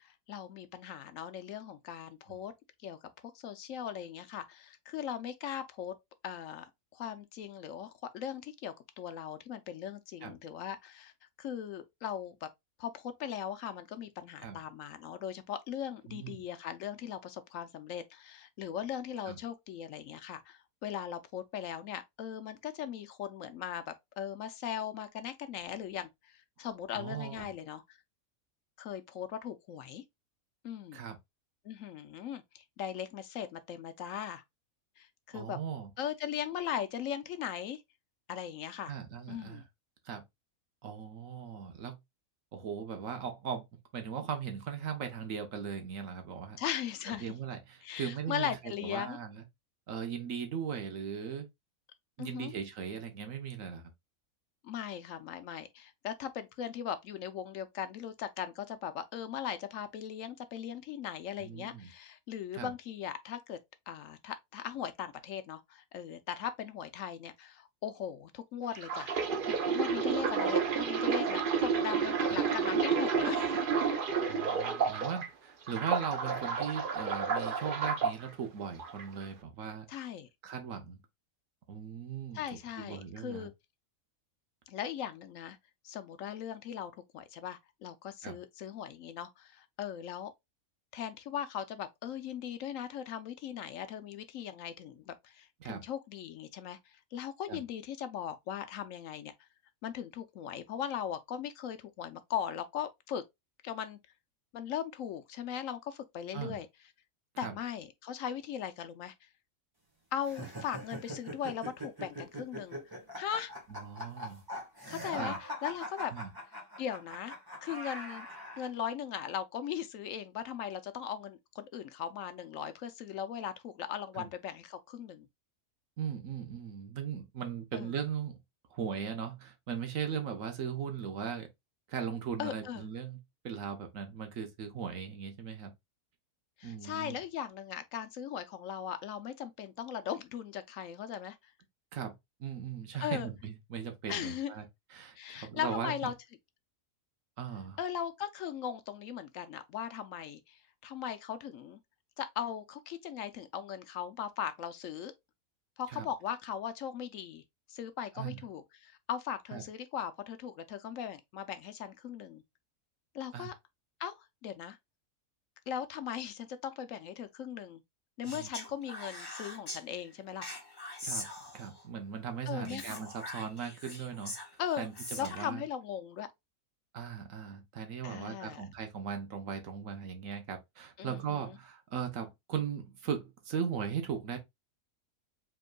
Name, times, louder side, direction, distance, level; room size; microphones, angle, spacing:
voice 1, 0.0-2.5 2.8-3.0 3.3-5.9 6.2-6.6 6.9-11.1 11.4-12.5 12.8-28.0 28.8-30.0 30.6-31.0 31.6-34.4 35.0-35.6 36.0-37.8 38.3-38.9 39.3-39.6 46.6-47.3 47.8-49.2 52.2-52.5 54.6-63.6 63.9-69.1 69.5-73.6 79.9-80.3 82.3-83.5 84.7-85.6 85.8-90.3 90.9-99.3 99.8-103.2 103.6-104.0 104.5-106.7 107.4-109.3 110.1-113.5 114.9-116.1 116.8-118.3 118.6-125.3 127.7-127.9 132.4-132.9 136.6-141.4 143.0-143.3 144.1-144.5 145.2-146.1 147.8-151.8 152.2-155.1 155.8-157.4 157.7-162.4 163.1-163.5 164.0-164.8 165.7-167.8 168.2-170.5 172.5-173.0 174.6-174.8 175.2-176.3 178.0-178.6 181.0-181.6, left 9 dB, 70° left, 0.9 m, -39 dB
voice 2, 16.1-16.4 19.3-19.4 26.9-27.5 30.9-31.2 35.3-35.9 38.9-39.6 40.0-40.2 40.8-42.0 42.5-43.6 43.9-46.6 47.1-49.4 49.9-51.5 52.2-53.9 61.4-61.9 62.5-62.7 72.3-72.4 74.3-79.9 80.4-81.0 81.7-82.4 82.8-83.5 88.2-88.4 95.6-95.8 97.5-97.6 106.3-106.6 107.4-107.5 113.7-114.4 115.2-115.4 116.1-116.3 124.1-124.3 126.0-128.4 128.7-131.5 131.9-135.7 136.6-137.2 141.9-142.1 142.4-144.6 144.9-145.9 147.4-147.8 155.9-156.1 158.1-158.5 159.5-159.6 163.3-163.5 168.2-168.5 171.0-171.3 171.5-174.3 174.8-175.6 176.9-184.4, right 7 dB, 65° right, 1.2 m, -38 dB
sound 1, 68.8-75.3 75.7-78.1 78.8-79.0, right 6 dB, 50° right, 0.7 m, -30 dB
sound 2, 110.2-118.7, equal, 15° right, 1.4 m, -42 dB
Speech, 168.2-169.8 170.4-171.8 172.6-175.5, left 1 dB, 15° left, 1.4 m, -42 dB
5.1 x 3.6 x 2.2 m
omnidirectional pair, 1.5 m